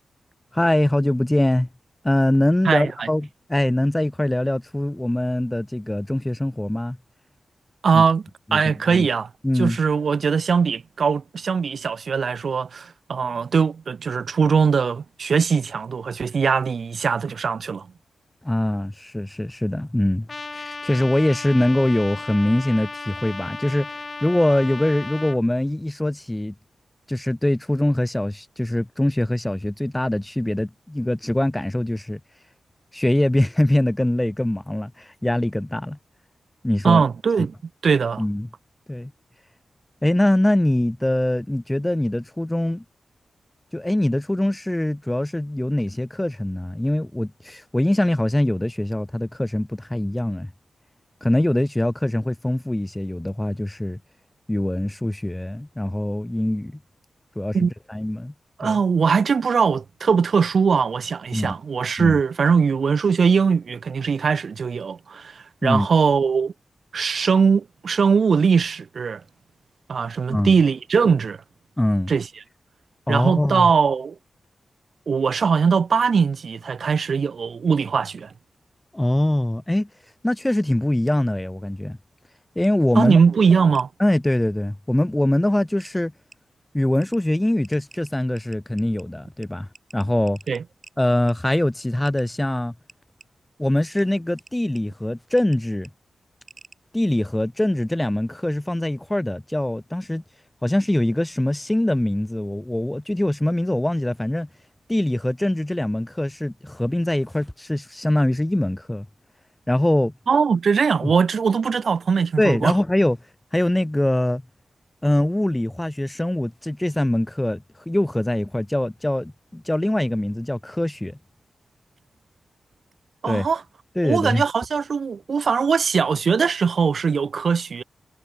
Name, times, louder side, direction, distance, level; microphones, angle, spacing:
voice 1, 0.5-1.7 2.0-7.0 7.9-8.0 8.5-9.1 9.4-9.8 18.4-20.3 20.5-23.9 24.2-26.5 27.1-32.2 32.9-36.0 36.6-37.0 38.2-38.5 38.9-39.1 40.0-42.8 43.7-50.5 51.2-54.0 54.5-56.8 57.4-58.3 58.6-58.8 61.3-61.5 62.0-62.2 65.6-65.9 70.3-70.5 71.8-72.1 73.1-73.7 78.9-79.9 80.2-82.0 82.6-83.2 84.0-86.1 86.7-89.7 89.9-90.4 91.0-92.7 93.6-95.9 96.9-100.2 100.6-104.5 104.9-109.1 109.7-110.1 111.0-111.1 112.4-113.2 113.5-114.4 115.0-121.2 123.3-123.5 124.0-124.4, left 1 dB, 10° left, 1.0 m, -23 dB
voice 2, 2.6-3.1 7.8-8.2 8.5-9.3 9.6-17.9 36.8-37.5 37.8-38.2 57.5-57.7 58.6-66.5 66.9-69.2 69.9-71.4 72.1-72.3 73.1-74.1 75.1-78.3 82.9-83.9 90.5-90.6 110.3-112.7 123.2-123.6 124.0-127.8, right 5 dB, 60° right, 0.7 m, -21 dB
Trumpet, 20.3-25.4, left 3 dB, 35° left, 2.2 m, -35 dB
sound 1, 82.6-82.7 83.7-83.9 85.2-85.3 85.8-85.9 86.3-86.4 87.0-87.2 87.6-89.1 89.4-89.5 89.7-90.9 91.3-91.4 92.0-92.3 92.9-93.3 94.0-94.1 94.4-94.8 95.4-95.6 95.8-95.9 96.5-96.8, right 3 dB, 35° right, 2.3 m, -48 dB
wide cardioid pair, 140°, 0 cm